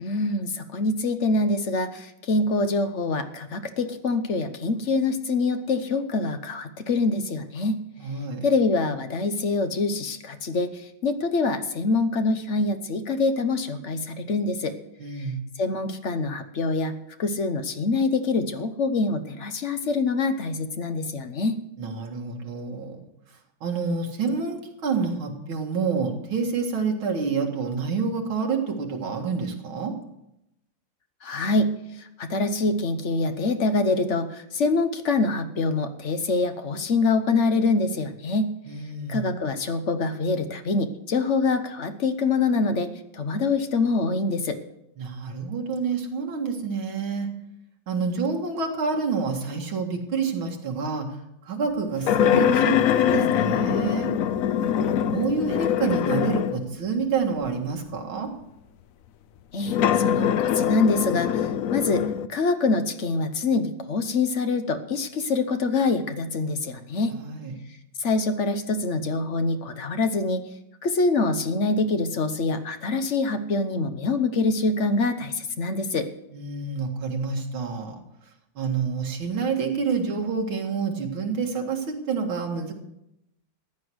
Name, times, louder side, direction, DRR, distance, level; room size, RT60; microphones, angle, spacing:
voice 1, 0.0-7.8 8.4-14.8 15.1-15.3 15.6-21.6 31.2-31.7 32.0-38.5 39.1-44.6 59.5-67.2 68.0-70.4 70.8-76.1, left 3 dB, 50° left, 9 dB, 0.9 m, -25 dB
voice 2, 8.0-8.5 15.0-15.4 21.8-23.0 23.6-29.9 38.7-39.2 45.0-47.3 47.9-51.1 51.4-54.1 54.8-58.3 67.1-67.5 76.3-78.0 78.6-82.7, right 5 dB, 80° right, 2 dB, 2.7 m, -28 dB
sound 1, 52.0-56.7 57.4-57.5 59.6-62.3, left 9 dB, 80° left, 0.7 m, -23 dB
14.5 x 9.7 x 6.2 m, 0.82 s
omnidirectional pair, 2.2 m